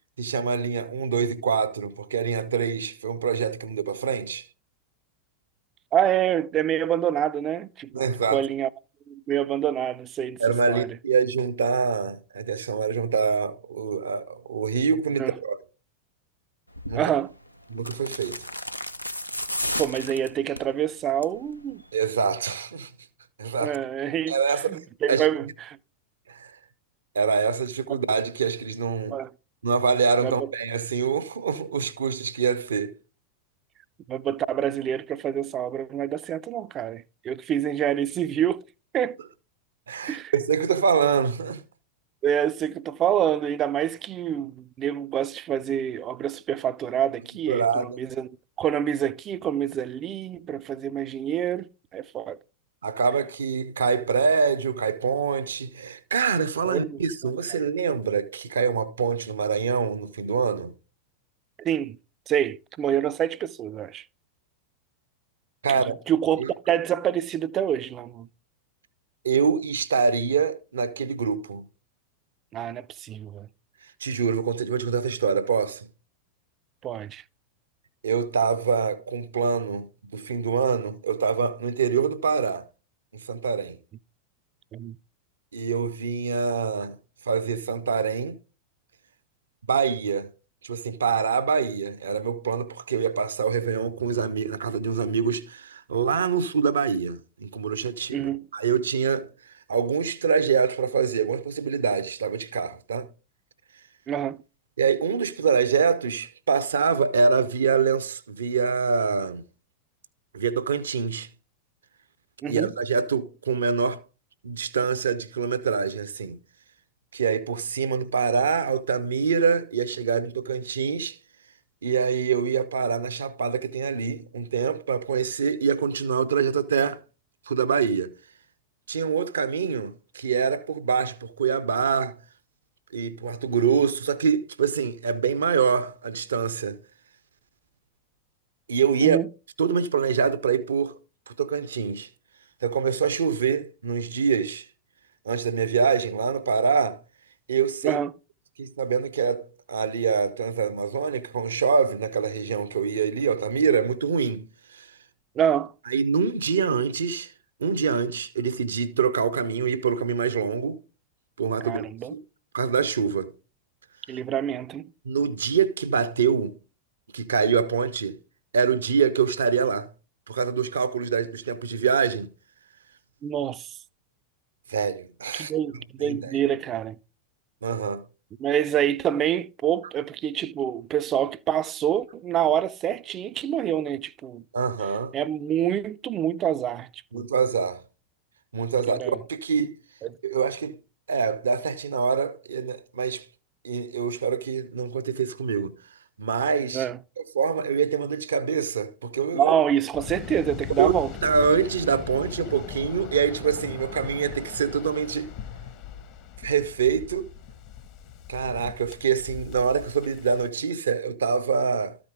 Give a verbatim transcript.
que chama linha um, dois e quatro, porque a linha três foi um projeto que não deu para frente. Ah, é, é meio abandonado, né? Tipo, ficou a Exato. linha meio abandonada, sei dessa Era uma linha história. que ia juntar, a intenção era juntar o, a- o Rio com Hum. Niterói, mas Aham. nunca foi feito. Pô, mas aí ia ter que atravessar o. Exato. Exato. É, aí- Era essa, aí acho vai, que era essa a dificuldade que acho que eles não, vai, não avaliaram vai tão bot- bem assim o- os custos que ia ser. vai botar brasileiro pra fazer essa obra, não vai dar certo, não, cara. Eu que fiz engenharia civil, Eu sei o que eu tô falando. é assim que eu tô falando. Ainda mais que o nego gosta de fazer obra superfaturada aqui, é, Dourado, né? economiza, economiza aqui, economiza ali, pra fazer mais dinheiro. É foda. Acaba que cai prédio, cai ponte. Cara, falando Olha, nisso, você lembra que caiu uma ponte no Maranhão no fim do ano? sim, sei. Que morreram sete pessoas, eu acho. Cara, Que, que o corpo tá até desaparecido até hoje lá. no- eu estaria naquele grupo. Ah, não é possível, velho. Te juro, vou contar, vou te contar essa história, posso? Pode. Eu tava com um plano do fim do ano, eu tava no interior do Pará, em Santarém. E eu vinha fazer Santarém, Bahia. Tipo assim, Pará, Bahia. Era meu plano porque eu ia passar o Réveillon com os amigos, na casa de uns amigos lá no sul da Bahia, em Cumuruxatiba. Uhum. Aí eu tinha alguns trajetos para fazer, algumas possibilidades, estava de carro, tá? Aham. E aí um dos trajetos passava, era via, Lenço- via, via Tocantins. E era um Uhum. trajeto com menor distância de quilometragem, assim. Que é aí por cima do Pará, Altamira, ia chegar em Tocantins. E aí eu ia parar na Chapada que tem ali um tempo para conhecer e ia continuar o trajeto até sul da Bahia. Tinha um outro caminho que era por baixo, por Cuiabá e por Mato Grosso, só que, tipo assim, é bem maior a distância. E eu ia Uhum. totalmente planejado para ir por, por Tocantins. Então começou a chover nos dias antes da minha viagem lá no Pará. Eu sei, Aham. fiquei sabendo que a- ali a Transamazônica, quando chove naquela região que eu ia ali, Altamira, é muito ruim. Aham. Aí num dia antes, um dia antes, eu decidi trocar o caminho e ir pelo caminho mais longo, por Mato Grosso, Caramba. por causa da chuva. Que livramento, hein? No dia que bateu, que caiu a ponte, era o dia que eu estaria lá. Por causa dos cálculos das- dos tempos de viagem. Nossa. Velho, Que doi- que tem ideia. doideira, cara. Aham. Mas aí também, pô, é porque, tipo, o pessoal que passou na hora certinha que morreu, né? Tipo, Aham. é muito, muito azar. Tipo, Muito azar. Muito azar. Eu cara. acho que. Eu acho que. É, dá certinho na hora, e, né, mas e eu espero que não acontecesse comigo. Mas, de É. qualquer forma, eu ia ter uma dor de cabeça, porque eu, eu Não, isso com certeza, ia ter que dar a volta. tá antes da ponte um pouquinho, e aí, tipo assim, meu caminho ia ter que ser totalmente refeito. Caraca, eu fiquei assim, na hora que eu soube da notícia, eu tava.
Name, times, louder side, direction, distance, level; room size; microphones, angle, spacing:
voice 1, 0.2-4.4 7.9-8.4 10.4-15.6 16.9-17.0 17.7-18.4 21.9-22.9 23.4-23.8 24.3-24.8 25.1-25.3 26.3-26.5 27.1-29.2 29.6-32.9 39.9-41.6 47.5-48.0 52.8-60.7 65.6-66.0 66.4-66.5 69.2-71.6 74.0-75.9 78.0-82.7 83.1-83.8 85.5-87.0 87.3-88.4 89.7-90.3 90.6-99.3 99.7-103.1 104.8-109.4 110.3-111.3 112.5-114.0 114.4-116.4 117.1-121.2 121.8-127.0 127.5-128.1 128.9-132.1 132.9-136.8 138.7-139.2 139.6-140.9 141.3-142.1 142.6-144.7 145.3-147.0 147.5-148.0 148.6-154.4 154.7-154.9 155.9-157.3 157.6-160.8 161.4-162.2 162.5-163.3 165.0-166.6 167.1-168.2 168.5-169.9 170.3-172.3 174.7-175.5 176.0-176.3 177.6-178.0 184.5-185.1 187.1-187.8 188.5-189.7 190.2-190.8 191.1-193.2 193.6-195.7 196.2-196.9 197.3-199.5 200.8-200.9 201.2-205.3 206.4-207.3 208.3-212.0, right 6 dB, 70° right, 0.6 m, -25 dB
voice 2, 5.9-8.7 9.1-10.4 10.7-10.9 15.2-15.3 16.9-17.3 19.8-21.8 23.6-24.4 24.7-25.8 29.1-29.3 30.2-30.5 34.1-38.6 38.9-39.2 40.1-40.3 42.2-48.3 48.6-52.4 56.6-57.0 61.6-62.0 62.3-64.0 65.7-65.8 66.1-68.3 72.5-73.5 76.8-77.2 84.7-85.0 98.1-98.5 104.1-104.4 112.4-112.7 139.0-139.3 147.8-148.1 155.4-155.7 161.6-162.1 164.1-164.9 173.2-173.8 175.4-177.0 178.4-184.4 185.1-186.9 187.1-187.3 188.9-189.2 190.0-190.2 196.7-197.0 199.3-201.1, right 10 dB, 30° right, 0.4 m, -26 dB
sound 1, 16.7-17.0 17.8-20.7 21.1-21.4 21.7-21.8, equal, 90° left, 0.5 m, -32 dB
Waves surf, 199.9-210.5, left 8 dB, 45° left, 0.9 m, -40 dB
13.0 x 5.0 x 3.5 m
figure-of-eight pair, 90°, 0 cm